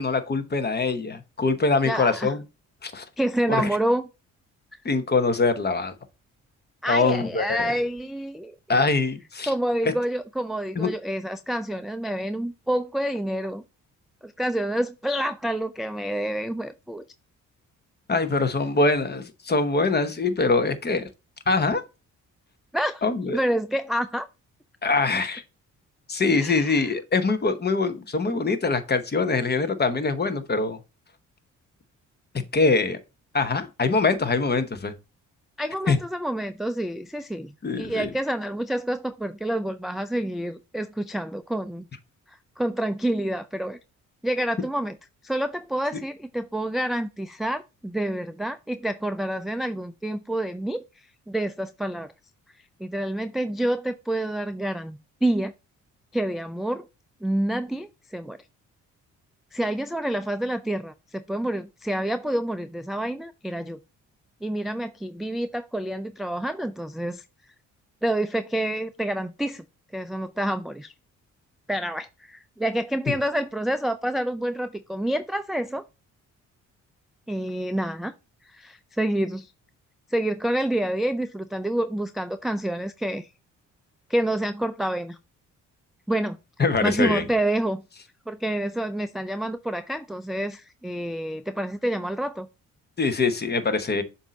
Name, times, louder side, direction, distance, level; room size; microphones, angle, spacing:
voice 1, 0.0-2.4 2.8-3.0 3.5-3.7 4.8-5.9 6.9-7.7 8.7-9.5 10.8-10.9 18.1-21.1 21.5-21.8 23.0-23.4 24.8-25.4 26.1-30.8 32.5-33.0 33.3-34.9 35.9-36.0 37.6-38.1 86.6-87.2 93.0-94.0, left 3 dB, 30° left, 1.0 m, -23 dB
voice 2, 1.8-2.3 3.2-4.1 4.7-4.8 6.8-8.5 9.5-13.6 14.2-17.0 22.7-23.0 23.3-24.3 26.3-26.9 35.6-41.9 42.3-43.8 44.2-45.0 45.2-50.8 51.3-52.1 52.8-55.5 56.1-56.9 57.2-58.4 59.5-63.8 64.4-67.2 68.0-69.6 69.9-70.9 71.7-75.8 77.3-78.1 78.4-79.5 80.1-83.3 84.1-85.2 86.1-86.4 86.8-87.9 88.3-92.5, right 1 dB, ahead, 0.3 m, -28 dB
7.1 x 2.8 x 5.1 m
supercardioid pair, 70°, 32 cm